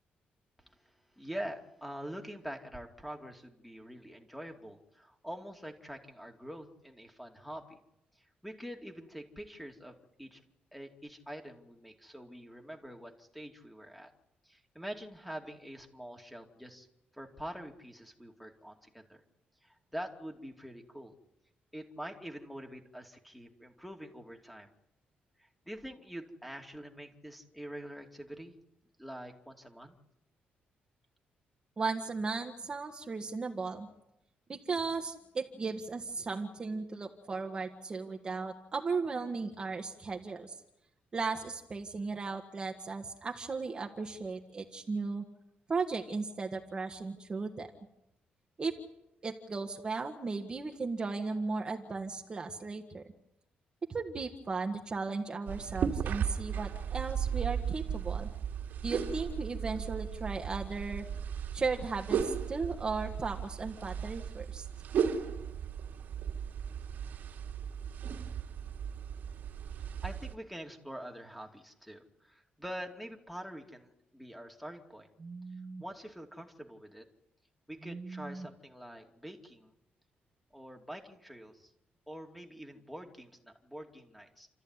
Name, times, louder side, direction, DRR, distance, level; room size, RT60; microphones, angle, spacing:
voice 1, 0.6-7.8 8.2-10.4 10.7-14.1 14.4-16.9 17.1-19.2 19.6-21.1 21.7-24.7 25.4-28.5 29.0-30.0 70.0-75.1 75.8-77.1 77.7-79.7 80.5-81.7 82.1-84.5, equal, ahead, 3 dB, 2.6 m, -45 dB
voice 2, 31.8-33.9 34.5-40.5 41.1-45.2 45.7-47.7 48.6-48.7 49.2-53.0 53.9-58.3 58.8-61.0 61.5-64.6 75.2-75.8 77.8-78.5, right 4 dB, 25° right, 2 dB, 1.7 m, -36 dB
sound 1, 55.4-70.3, right 8 dB, 65° right, 2.7 m, -36 dB
30.0 x 14.0 x 9.8 m, 0.86 s
cardioid pair, 160°, 3 cm